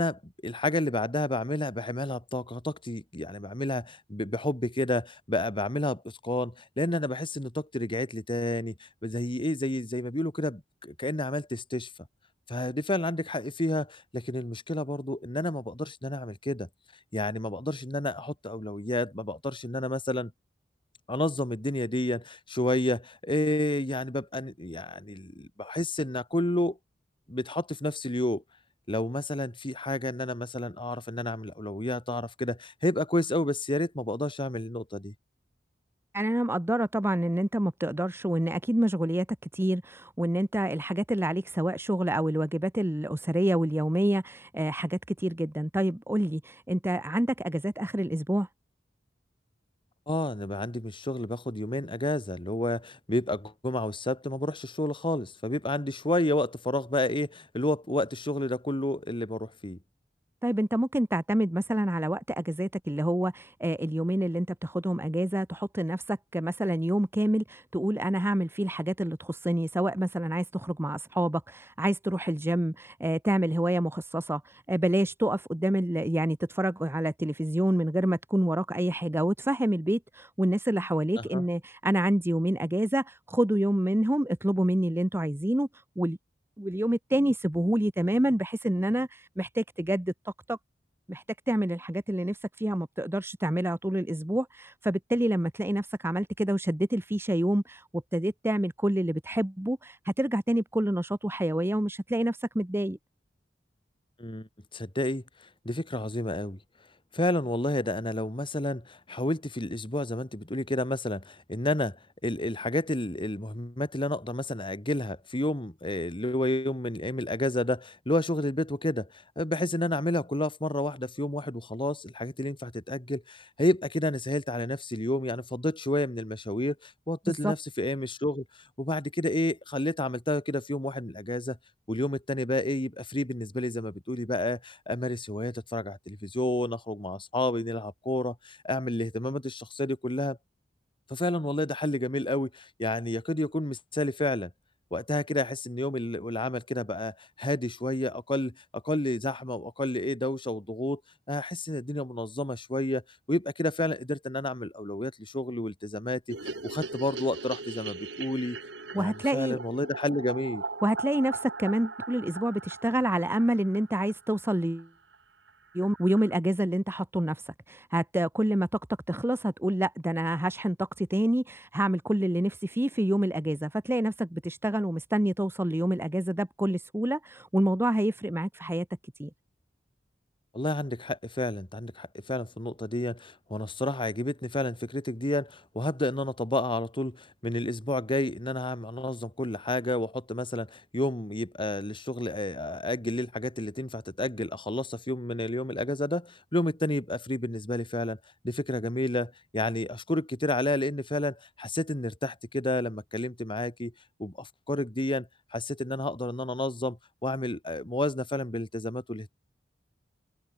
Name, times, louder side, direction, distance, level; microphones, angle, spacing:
voice 1, 0.0-11.9 12.5-16.7 17.1-20.3 21.1-26.8 27.3-28.4 28.9-35.1 50.1-59.8 81.2-81.4 104.2-105.2 105.6-106.6 107.1-119.1 119.4-128.4 128.8-131.6 131.9-140.4 141.1-144.5 144.9-151.0 151.3-153.0 153.3-156.4 156.6-158.6 159.0-160.6 180.5-198.2 198.4-203.9 204.2-209.3, left 1 dB, 30° left, 2.7 m, -30 dB
voice 2, 36.1-39.3 39.5-48.5 60.4-85.7 86.0-86.2 86.6-90.6 91.1-103.0 127.3-127.5 158.9-159.6 160.8-164.9 165.7-168.7 169.1-178.9 179.2-179.3, right 1 dB, 15° right, 1.0 m, -28 dB
sound 1, 156.3-164.5 164.8-164.9 165.1-165.2 165.5-165.6 165.8-166.4, right 3 dB, 90° right, 3.7 m, -39 dB
head